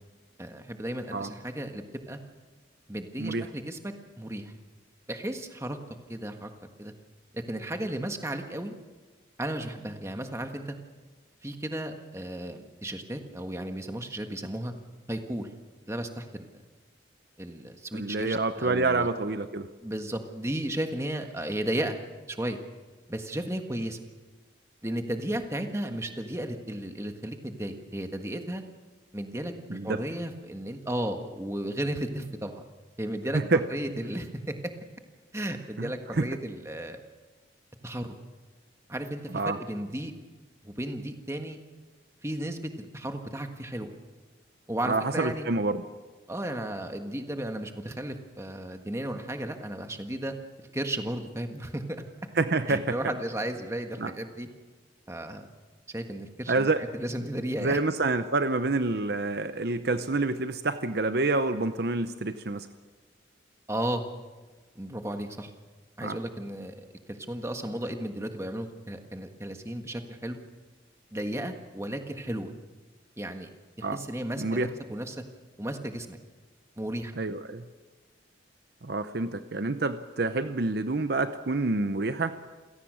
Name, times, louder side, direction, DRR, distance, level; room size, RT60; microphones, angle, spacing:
voice 1, 0.4-2.2 2.9-4.5 5.1-5.8 6.1-6.5 6.8-6.9 7.3-8.8 9.4-10.8 11.4-14.7 15.1-15.5 15.9-16.5 17.4-19.1 19.8-22.0 22.3-22.6 23.1-24.0 24.8-28.6 29.1-32.6 33.0-34.5 35.3-37.0 37.8-38.1 38.9-40.1 40.6-41.6 42.2-43.9 44.7-45.5 46.3-50.3 50.7-52.0 52.7-54.5 55.1-55.5 55.9-57.8 63.7-64.0 64.7-65.5 66.0-66.7 67.1-70.4 71.1-72.5 73.2-73.5 73.8-75.2 75.6-76.2 76.8-77.1, right 1 dB, 15° right, 5 dB, 1.5 m, -34 dB
voice 2, 17.9-19.7 29.7-30.0 33.3-33.6 35.8-36.3 39.3-39.6 44.9-45.8 52.4-53.0 54.0-54.1 56.5-56.8 57.6-62.7 66.0-66.2 73.8-74.0 74.4-74.7 77.2-77.6 78.8-82.4, right 3 dB, 55° right, 10 dB, 0.8 m, -27 dB
28.0 x 17.5 x 6.3 m, 1.3 s
head